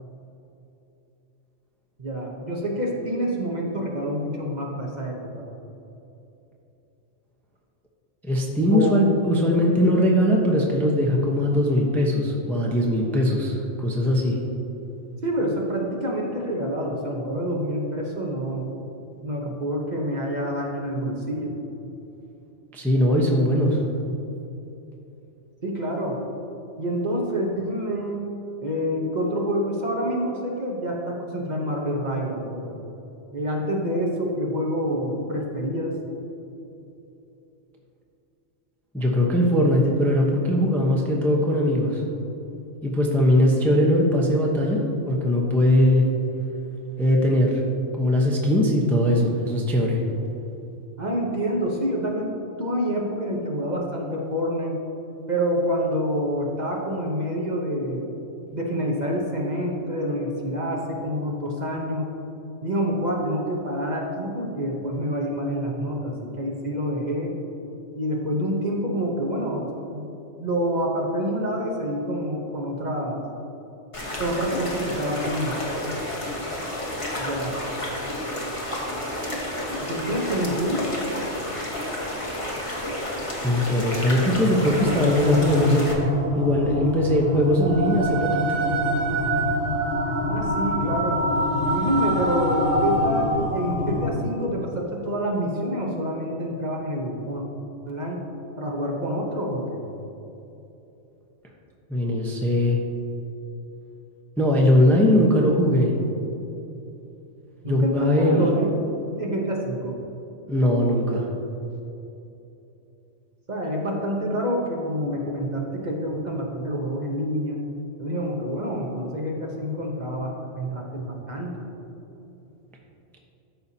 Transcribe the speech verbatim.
Ya, yo sé que Steam en su momento regaló muchos más para esa época. Steam usual- O, usualmente no regala, pero es que los deja como a dos mil pesos o a diez mil pesos, cosas así. sí, pero eso es prácticamente regalado. O sea, un juego de dos mil pesos no, no tampoco es que me haya daño en el bolsillo. Sí, no, y son buenos. Sí, claro. Y entonces dime, eh, ¿qué otro juego? O sea, ahora mismo sé que ya estás concentrado en Marvel Rivals, pero eh, antes de eso, ¿qué juego preferías? Yo creo que el Fortnite, pero era porque lo jugaba más que todo con amigos. Y pues también es chévere lo del pase de batalla, porque uno puede eh, tener como las skins y todo eso. Eso es chévere. Ah, entiendo, sí, yo también tuve mi época en la que jugaba bastante Fortnite, pero cuando estaba como en medio de, de finalizar el semestre de la universidad, hace como unos dos años, dije como, "Guau, tengo que parar aquí porque después me va a ir mal en las notas", así que ahí sí lo dejé. Y después de un tiempo como que, bueno, lo aparté en un lado y seguí como con otras, con otras cosas que estaba haciendo. Ya. ¿Y entonces en tú? Interesante que yo creo que estaba jugando eso. Igual empecé juegos en línea hace poquito. Ah, sí, claro. Y dime, pero ¿qué tal en G T A cinco te pasaste todas las misiones o solamente entrabas en el on- online para jugar con otros o qué? En ese... No, el online nunca lo jugué. Yo ¿Nunca jugaba entraste en el el... online de G T A cinco? No, nunca. O sea, es bastante raro que como me comentaste que a ti te gustan bastante los juegos en línea, yo dije como que bueno, entonces G T A cinco entraba bast- entraste bastante.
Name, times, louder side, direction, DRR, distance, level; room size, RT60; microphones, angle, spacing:
voice 1, 2.0-5.5 8.7-9.0 15.2-18.7 19.2-21.6 25.6-26.2 26.8-28.3 28.6-32.8 33.3-36.0 51.0-54.8 55.3-58.1 58.5-62.1 62.6-67.3 67.9-70.0 70.4-73.2 74.2-75.6 77.2-77.6 79.8-80.8 90.2-91.2 91.7-97.4 97.9-98.2 98.6-99.8 107.6-108.7 109.1-110.0 113.5-117.6 118.0-121.7, equal, 40° right, -2 dB, 1.0 m, -27 dB
voice 2, 8.2-14.4 22.7-23.8 38.9-42.0 42.8-46.0 47.0-47.6 48.0-50.0 83.4-86.1 86.4-88.4 101.9-102.8 104.4-105.9 107.6-108.5 110.5-111.3, left 1 dB, ahead, -1 dB, 0.7 m, -20 dB
sound 1, 73.9-85.9, left 1 dB, 25° left, 1.3 m, -31 dB
sound 2, 84.6-94.1, equal, 70° right, 2.5 m, -25 dB
13.5 x 5.6 x 2.8 m, 2.9 s
omnidirectional pair, 1.3 m